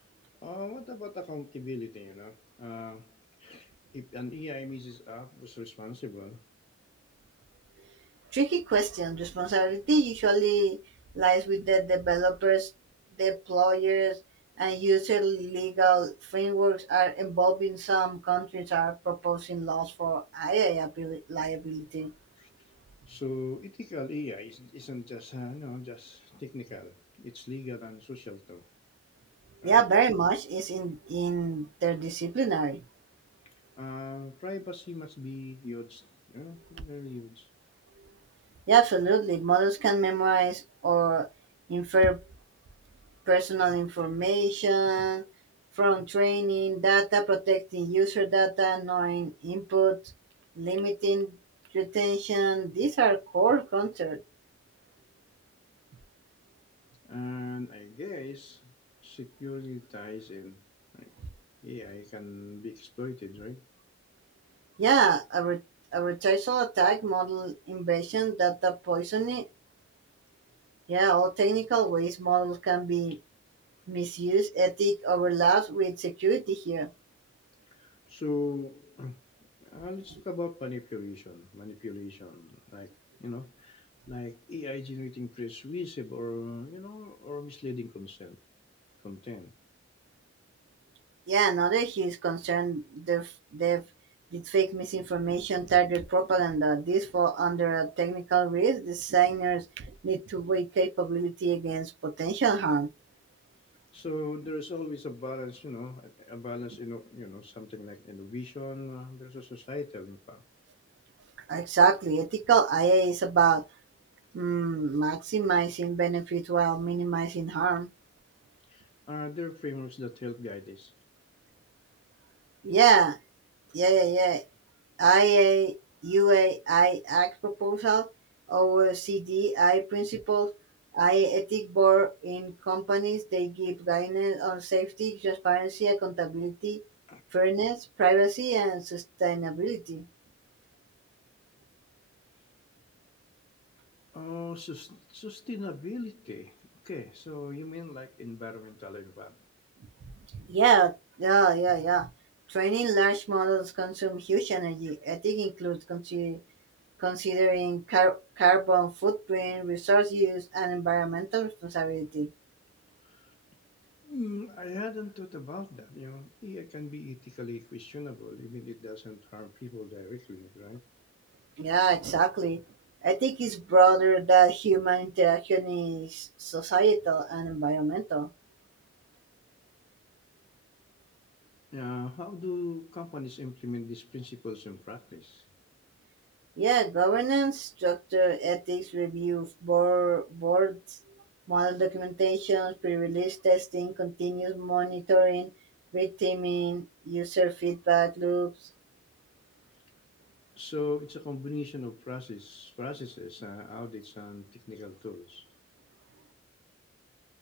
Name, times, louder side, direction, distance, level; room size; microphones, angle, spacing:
voice 1, 0.4-6.4 22.4-22.5 23.1-28.7 29.6-29.8 33.5-37.5 57.0-58.7 59.0-60.6 60.9-61.1 61.6-63.6 77.7-79.2 79.6-82.9 83.2-88.4 89.0-89.5 103.9-110.4 118.7-120.9 130.4-130.5 137.1-137.2 144.1-149.4 163.0-163.3 164.0-170.8 181.7-185.5 200.6-205.5, left 3 dB, 30° left, 0.3 m, -39 dB
voice 2, 8.3-10.8 11.2-12.7 13.2-14.2 14.6-22.1 29.6-32.8 38.7-41.3 41.7-42.2 43.3-45.2 45.8-50.0 50.6-51.4 51.7-54.2 64.8-65.6 65.9-69.4 70.9-73.2 73.9-76.9 91.3-93.8 94.3-102.9 111.5-113.7 114.3-117.9 122.6-123.2 123.7-124.4 125.0-125.7 126.0-128.1 128.5-130.5 130.9-136.8 137.3-140.0 150.5-152.1 152.5-156.4 157.0-162.3 171.6-172.6 173.0-178.3 186.6-190.8 191.5-195.5 195.9-198.5, right 5 dB, 65° right, 0.3 m, -25 dB
2.6 x 2.0 x 2.5 m
head